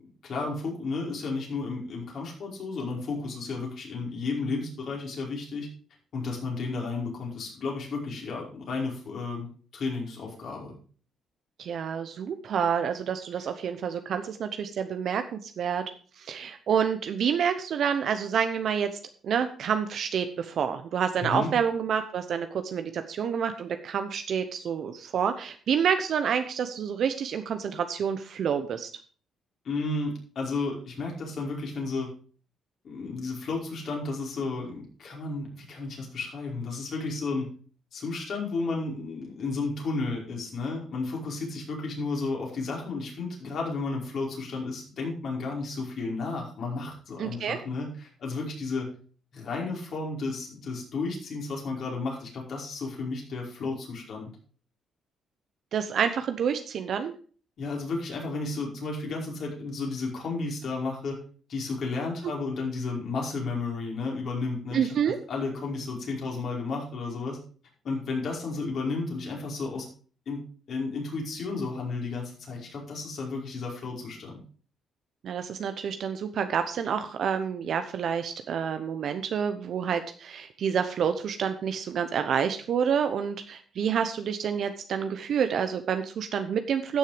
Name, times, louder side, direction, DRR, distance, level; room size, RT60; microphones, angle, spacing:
voice 1, 0.2-5.7 6.1-10.8 13.4-13.5 21.2-21.5 29.6-32.1 32.8-37.5 37.9-48.9 49.3-54.4 57.6-61.2 61.5-67.4 67.8-69.9 70.2-74.4, left 3 dB, 60° left, -2 dB, 5.1 m, -33 dB
voice 2, 11.6-15.8 16.2-18.9 19.2-28.9 47.2-47.6 55.7-57.1 64.7-65.2 75.2-87.0, right 7 dB, 65° right, 8 dB, 0.9 m, -28 dB
13.0 x 6.5 x 5.0 m, 0.41 s
cardioid pair, 90°, 0 cm